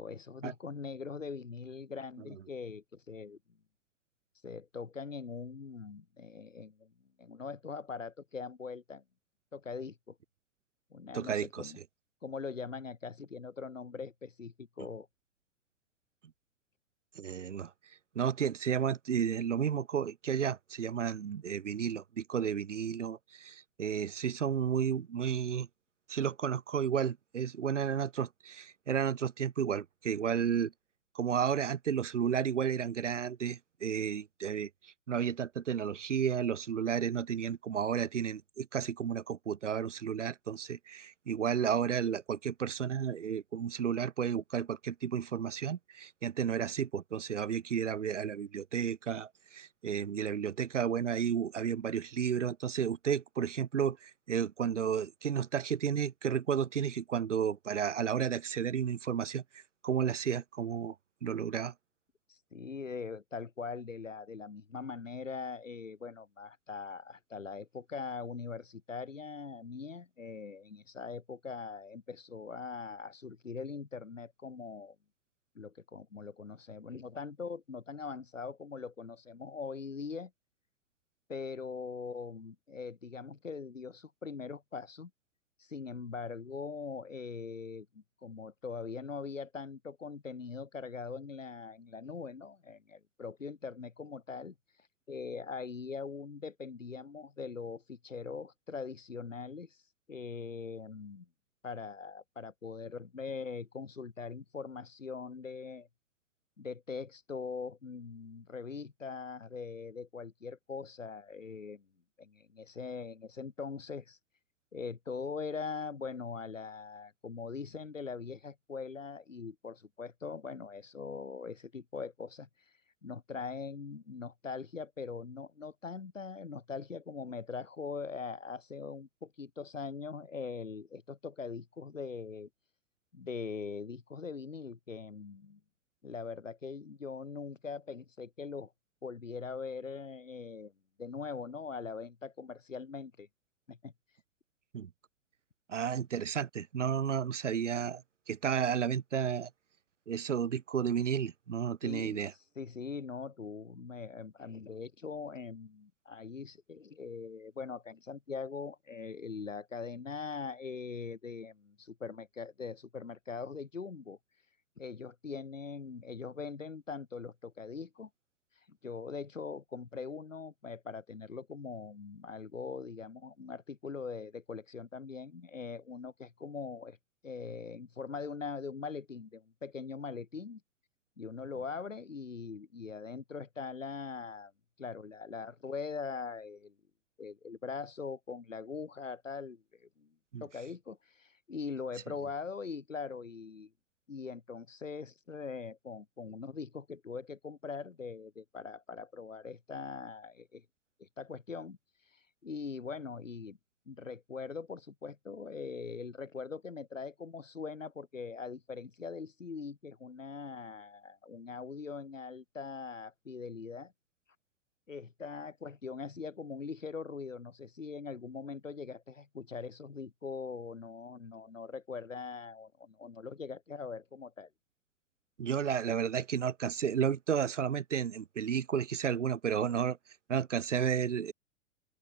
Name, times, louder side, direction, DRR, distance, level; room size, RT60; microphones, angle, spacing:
voice 1, 0.0-3.4 4.4-6.9 7.2-9.0 9.5-10.2 10.9-11.8 12.2-15.1 62.3-75.0 75.6-80.3 81.3-85.1 85.6-94.6 95.1-99.8 100.1-101.3 101.6-105.9 106.6-111.9 112.2-114.2 114.7-122.5 123.0-132.5 133.1-135.6 136.0-138.7 139.0-140.7 141.0-143.3 143.7-143.9 151.8-152.2 152.6-164.2 164.8-168.1 168.7-177.0 177.2-180.6 181.2-184.5 184.8-186.7 187.2-190.1 190.4-193.7 194.1-200.6 201.0-201.8 202.4-203.6 203.9-213.9 214.9-224.5, left 5 dB, 80° left, 5.3 m, -42 dB
voice 2, 11.1-11.7 17.1-17.7 18.1-25.7 26.1-30.7 31.1-60.9 61.2-61.7 144.7-144.9 145.7-149.5 150.1-152.3 190.3-190.4 225.4-230.0 230.3-231.3, right 8 dB, 70° right, 3.3 m, -32 dB
open air
figure-of-eight pair, 110°, 38 cm